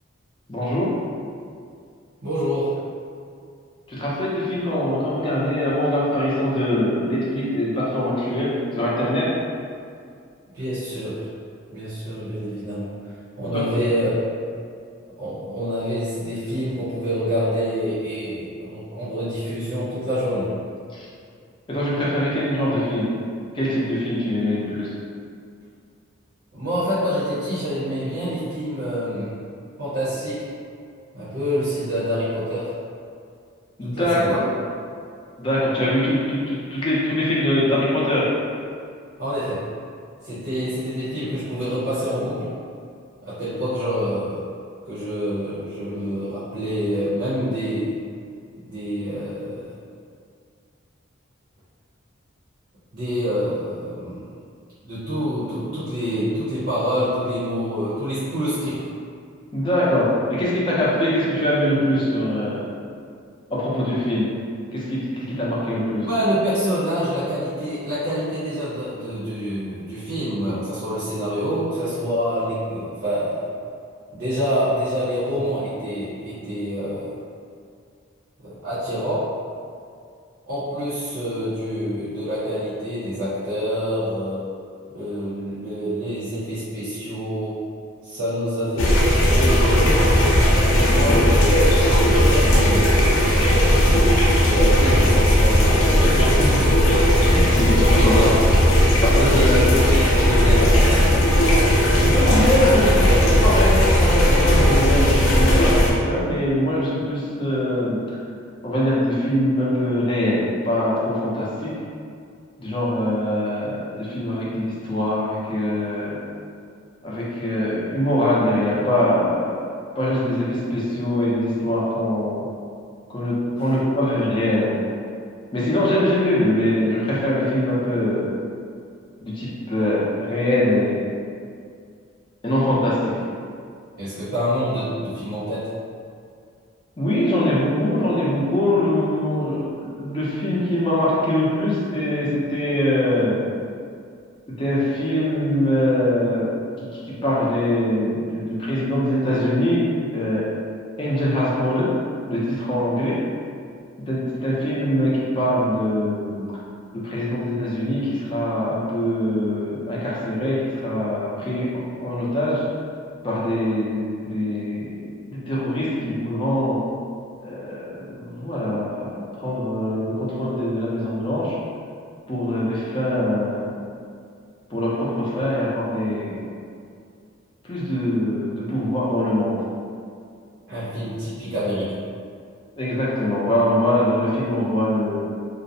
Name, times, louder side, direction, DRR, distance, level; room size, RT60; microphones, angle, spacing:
voice 1, 0.5-0.9 3.9-9.3 13.5-13.6 20.9-21.1 21.7-23.1 23.5-24.9 33.8-34.4 35.4-38.3 59.5-62.7 63.5-64.3 64.7-66.1 90.8-91.0 96.4-96.6 97.1-98.2 98.9-99.6 101.9-108.0 108.6-111.8 112.6-116.2 117.0-119.5 120.0-122.5 123.1-124.8 125.5-128.3 129.2-131.0 132.4-133.2 137.0-143.4 144.5-146.5 146.8-150.5 151.0-151.9 152.3-153.2 154.0-156.4 156.9-162.6 163.2-166.8 167.4-171.6 172.3-173.8 174.7-176.4 177.6-179.6 182.8-185.2, left 1 dB, 25° left, -7 dB, 0.5 m, -23 dB
voice 2, 2.2-2.7 10.5-11.3 11.7-12.9 13.3-14.2 15.2-20.5 26.5-29.3 29.8-30.5 31.1-32.7 33.8-34.4 39.2-39.6 40.2-42.5 43.2-44.4 44.9-48.0 48.5-49.7 52.9-54.4 54.8-58.9 66.0-73.5 74.1-77.2 78.4-79.2 80.5-84.4 84.9-87.6 88.0-89.9 90.5-92.9 93.8-95.8 98.0-98.4 99.3-101.2 134.0-135.7 180.7-182.0, equal, 60° right, -12 dB, 0.7 m, -26 dB
sound 1, 88.8-105.9, equal, 75° left, 0.5 m, -16 dB
2.4 x 2.0 x 2.6 m, 2.3 s
head